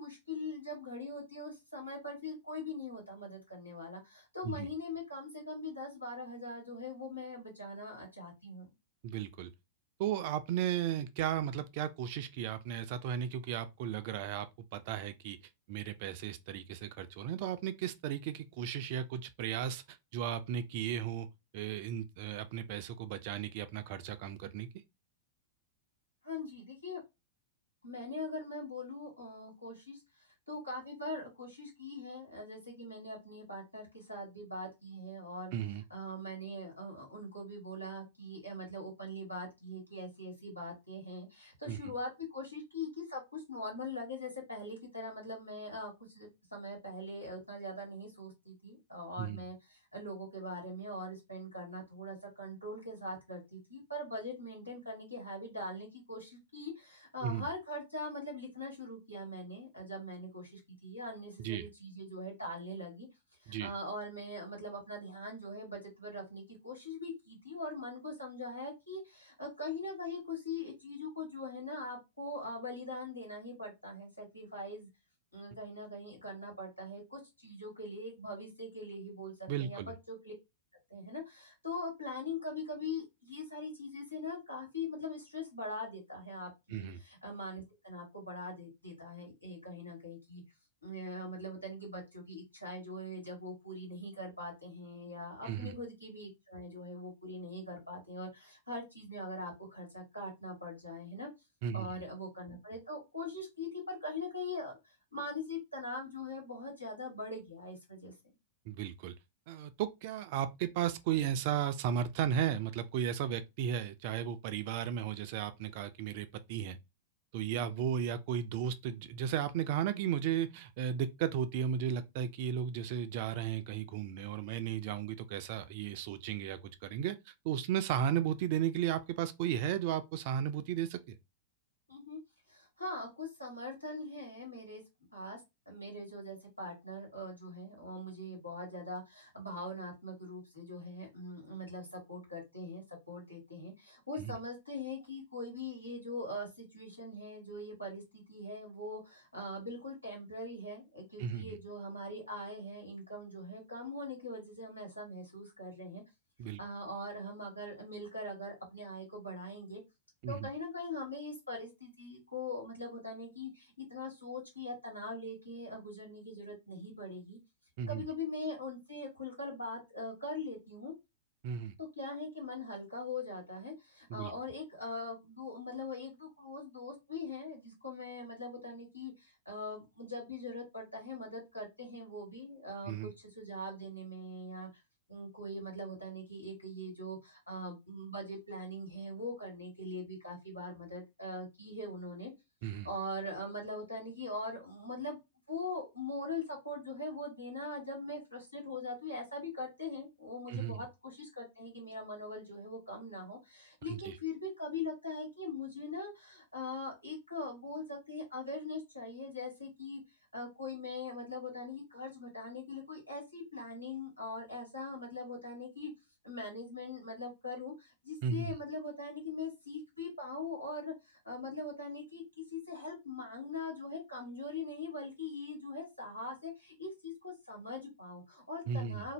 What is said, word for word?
मुश्किल जब घड़ी होती है उस समय पर फिर कोई भी नहीं होता मदद करने वाला। तो जी, महीने में कम से कम भी दस बारह हज़ार जो है वो मैं बचाना अ, चाहती हूँ। बिल्कुल। तो आपने क्या मतलब क्या कोशिश की आपने? ऐसा तो है नहीं क्योंकि आपको लग रहा है, आपको पता है कि मेरे पैसे इस तरीके से खर्च हो रहे हैं, तो आपने किस तरीके की कोशिश या कुछ प्रयास जो आपने किए हों अ, इन अ, अपने पैसों को बचाने की, अपना खर्चा कम करने की? हाँ जी, देखिए मैंने अगर मैं बोलूँ अ, कोशिश तो काफ़ी बार कोशिश की है अ, जैसे कि मैंने अपने पार्टनर के साथ भी बात की है और हुँ, हुँ। अ, मैंने अ, उनको भी बोला कि अ, मतलब ओपनली बात की है कि ऐसी-ऐसी बातें हैं। तो हुँ, हुँ। शुरुआत में कोशिश की कि सब कुछ नॉर्मल लगे जैसे पहले की तरह मतलब मैं अ, कुछ समय पहले उतना ज़्यादा नहीं सोचती थी और हुँ, मैं लोगों के बारे में और स्पेंड करना थोड़ा-सा कंट्रोल के साथ करती थी। पर बजट मेंटेन करने की हैबिट डालने की कोशिश की अ, हुँ, हुँ। हर खर्चा मतलब लिखना शुरू किया मैंने अ, जब मैंने कोशिश की थी जी, अननेसेसरी चीजें जो है टालने लगी अ, जी। और मैं मतलब अपना ध्यान जो है बचत पर रखने की कोशिश भी की थी और मन को समझाया कि अ, कहीं ना कहीं कुछ ही चीजों को जो है ना आपको अ, बलिदान देना ही पड़ता है सेक्रीफाइस कहीं ना कहीं करना पड़ता है कुछ चीजों के लिए एक भविष्य के लिए ही बोल सकते हैं या बिल्कुल। बच्चों के लिए बोल सकते हैं है ना तो प्लानिंग कभी कभी ये सारी चीजें से ना काफी मतलब स्ट्रेस बढ़ा देता है हुँ, आपकी हुँ। अ, मानसिक तनाव को बढ़ा दे देता है ए, कहीं न कहीं कि अ, मतलब होता है ना कि बच्चों की इच्छाएँ जो है जब वो पूरी नहीं कर पाते हैं या हुँ, अपनी हुँ। खुद की भी इच्छाएँ जो है वो पूरी नहीं कर पाते हैं और हर चीज़ में अगर आपको खर्चा काटना पड़ जाए, है ना? हुँ, हुँ, और हुँ। वो करना पड़े तो कोशिश की थी पर कहीं न कहीं अ, मानसिक तनाव जो है बहुत ज़्यादा बढ़ गया इस वज़ह से। बिल्कुल। अ, तो क्या आपके पास कोई ऐसा समर्थन है? मतलब कोई ऐसा व्यक्ति है, चाहे वो परिवार में हो, जैसे आपने कहा कि मेरे पति हैं, तो या वो या कोई दोस्त ज जैसे आपने कहा ना कि मुझे अ, दिक्कत होती है, मुझे लगता है कि ये लोग जैसे जा रहे हैं कहीं घूमने और मैं नहीं जाऊँगी तो कैसा ये सोचेंगे या कुछ करेंगे। तो उसमें सहानुभूति देने के लिए आपके पास कोई है जो आपको सहानुभूति दे सके? हुँ, हुँ। हाँ, कुछ समर्थन है मेरे स पास। मेरे जो जैसे पार्टनर अ, जो है वो मुझे बहुत ज़्यादा भावनात्मक रूप से जो है उम, मतलब सपोर्ट करते हैं, सपोर्ट देते हैं। वो हुँ, हुँ। समझते हैं कि कोई भी ये जो अ, सिचुएशन है, जो ये परिस्थिति है वो अ, बिल्कुल टेम्पररी है अ, हुँ, हुँ, क्योंकि हुँ। जो हमारी आय है, इनकम जो है कम होने की वज़ह से हम ऐसा महसूस कर रहे हैं। अ, बिल्कुल। और हम अगर मिलकर अगर अपने आय को बढ़ाएँगे, हुँ, तो हुँ। कहीं न कहीं हमें इस परिस्थिति को मतलब होता है ना कि इतना सोच के या तनाव लेके अ, गुज़रने की ज़रूरत नहीं पड़ेगी। हुँ, हुँ। कभी-कभी मैं उनसे खुलकर बात अ, कर लेती हूँ हुँ, हुँ। तो क्या है कि मन हल्का हो जाता है अ, और बिल्कुल। एक अ, दो मतलब एक दो क्लोज़ दोस्त भी हैं जिसको मैं मतलब होता नहीं कि अ, जब भी ज़रूरत पड़ता है मदद करते हैं वो भी अ, हुँ, हुँ। कुछ सुझाव देने में या उम, कोई मतलब होता नहीं कि एक ये जो अ, उम, बजट प्लानिंग है वो करने के लिए भी काफ़ी बार मदद अ, की है उन्होंने। हुँ, हुँ। और अ, मतलब होता है ना कि और मतलब वो मोरल सपोर्ट जो है वो देना जब मैं फ्रस्ट्रेट हो जाती हूँ ऐसा भी करते हैं वो हुँ, मुझे हुँ। बहुत कोशिश करते हैं कि मेरा मनोबल जो है वो कम ना हो हाँ लेकिन जी। फिर भी कभी लगता है कि मुझे ना अ, एक बोल सकते हैं अवेयरनेस चाहिए जैसे कि अ, कोई मैं मतलब होता नहीं कि कर्ज घटाने के लिए कोई ऐसी प्लानिंग और ऐसा मतलब होता नहीं कि मैनेजमेंट मतलब करूं हुँ, जिससे हुँ। मतलब होता है नहीं कि मैं सीख भी पाऊं और अ, मतलब होता नहीं कि किसी से हेल्प माँगना जो है कमज़ोरी नहीं बल्कि ये जो है साहस है, इस चीज़ को समझ पाऊँ और हुँ, हुँ, हुँ। तनाव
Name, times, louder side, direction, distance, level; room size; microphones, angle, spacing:
voice 1, 0.0-8.7 26.2-27.0 27.8-30.0 30.5-35.5 35.9-63.1 63.4-74.9 75.3-80.3 80.9-90.4 90.8-101.3 101.7-104.8 105.1-108.1 117.5-117.9 131.9-132.2 132.5-134.8 135.1-135.4 135.7-156.0 156.6-159.8 160.3-167.4 167.8-170.9 171.8-184.7 185.1-192.3 192.8-195.2 195.5-210.0 210.3-215.9 216.2-229.1, left 2 dB, 90° left, 1.3 m, -42 dB
voice 2, 9.0-9.5 10.0-15.4 15.7-21.3 21.5-24.7 35.5-35.8 41.7-41.9 49.2-49.4 57.2-57.5 61.4-61.7 63.5-63.7 79.5-79.9 86.7-87.0 95.4-95.7 101.6-101.9 108.7-109.1 109.5-116.8 117.3-131.2 144.2-144.3 151.2-151.6 156.4-156.6 160.2-160.5 167.8-168.0 171.4-171.7 174.1-174.3 182.9-183.1 192.6-192.9 200.5-200.9 203.9-204.1 218.2-218.5 228.7-229.1, right 9 dB, 45° right, 0.4 m, -35 dB
2.6 x 2.0 x 3.2 m
figure-of-eight pair, 95°, 0 cm